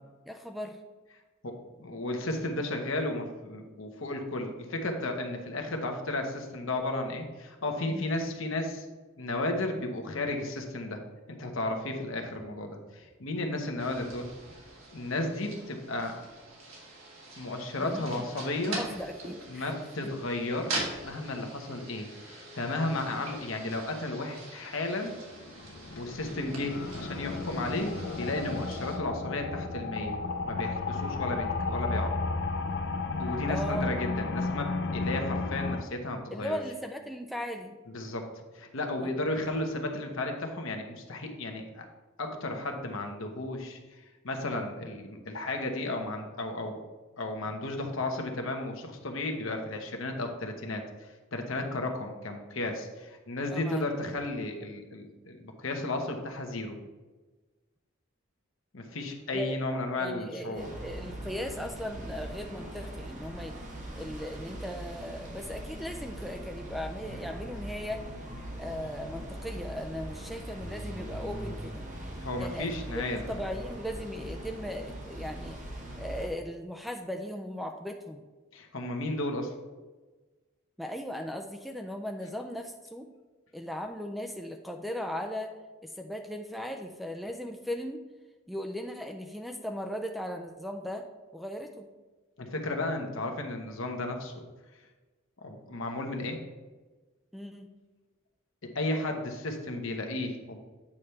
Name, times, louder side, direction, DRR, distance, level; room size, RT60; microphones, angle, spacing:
voice 1, 0.3-0.8 7.9-8.1 17.8-18.1 18.6-19.7 33.5-33.9 36.3-37.8 39.0-39.1 53.5-53.9 59.3-59.6 60.0-63.6 64.0-68.1 68.6-71.8 72.4-72.7 73.1-75.6 76.0-78.2 80.8-83.1 83.5-85.5 85.8-88.0 88.5-91.1 91.3-91.9 97.3-97.7, equal, ahead, 4 dB, 0.3 m, -37 dB
voice 2, 1.8-8.8 9.2-11.0 11.3-14.3 14.9-16.1 17.4-18.8 19.5-25.2 25.9-30.2 30.4-32.1 33.1-36.6 37.9-38.3 38.5-41.9 42.2-46.8 47.2-50.8 51.3-56.8 58.7-60.7 72.2-73.3 78.5-79.5 92.4-94.3 95.4-96.4 98.7-100.6, left 2 dB, 70° left, 4 dB, 1.0 m, -34 dB
sound 1, 13.8-29.0, right 2 dB, 85° right, 1.8 m, -43 dB
sound 2, 25.1-35.8, left 3 dB, 55° left, 0.5 m, -33 dB
sound 3, 60.5-76.3, right 1 dB, 35° right, 1.2 m, -41 dB
8.5 x 3.3 x 5.6 m, 1.2 s
head